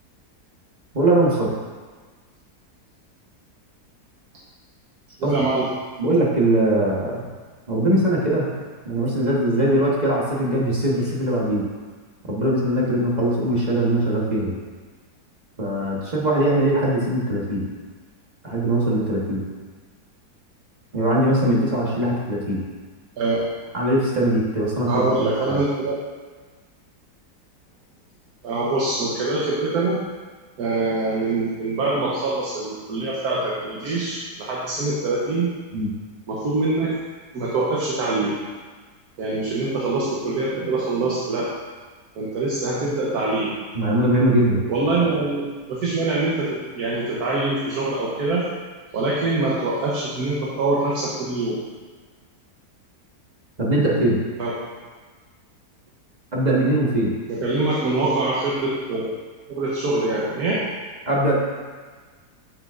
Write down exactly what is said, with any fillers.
ولا انا مصدق. قول يا معلم. بقول لك ال هو قدامي سنه كده، انا مثلا زي زي دلوقتي كده على الصيف الجاي، مش الصيف الصيف اللي بعديه ربنا باذن الله كريم نخلص ام الشهاده اللي انا شغال فيها. فانت شايف واحد يعمل ايه لحد سن ثلاثين، لحد ما يوصل ل ثلاثين، يبقى عندي مثلا من تسعة وعشرين لحد ثلاثين، آه، اعمل ايه في السنه دي؟ تبقى سنه هقول لك انا طويله. انت آه، بص بكلمك جدا. آه، من من بعد ما تخلص الكليه بتاعتك والجيش لحد سن ال ثلاثين مم. مطلوب منك ما توقفش تعليم. يعني مش ان انت خلصت الكليه انت كده خلصت، لا، انت لسه هتبدا تعليم. معلومه مهمه جدا. والله مفيش مانع ان انت تت- يعني تتعين في شغل او كده، ولكن ما توقفش ان انت تطور نفسك كل يوم. طب نبدا فين؟ ابدا منين وفين؟ بكلمك من واقع خبره خبره شغل يعني ايه. ابدا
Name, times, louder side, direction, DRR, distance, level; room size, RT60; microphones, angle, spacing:
voice 1, 0.9-1.5 5.2-5.3 6.0-7.2 7.7-8.5 8.8-11.6 12.3-14.6 15.6-17.7 18.4-19.4 20.9-22.6 23.7-25.6 35.7-35.9 43.7-44.6 53.6-54.2 56.3-57.1 61.1-61.3, right 1 dB, 30° right, -5 dB, 1.1 m, -21 dB
voice 2, 5.2-5.7 23.2-23.5 24.9-26.0 28.4-30.0 30.6-35.5 36.3-37.0 37.3-38.4 39.2-41.5 42.2-43.5 44.7-48.5 48.9-51.6 54.4-54.7 57.3-59.1 59.5-60.7, right 2 dB, 70° right, -6 dB, 1.4 m, -24 dB
7.8 x 7.2 x 2.4 m, 1.4 s
omnidirectional pair, 1.8 m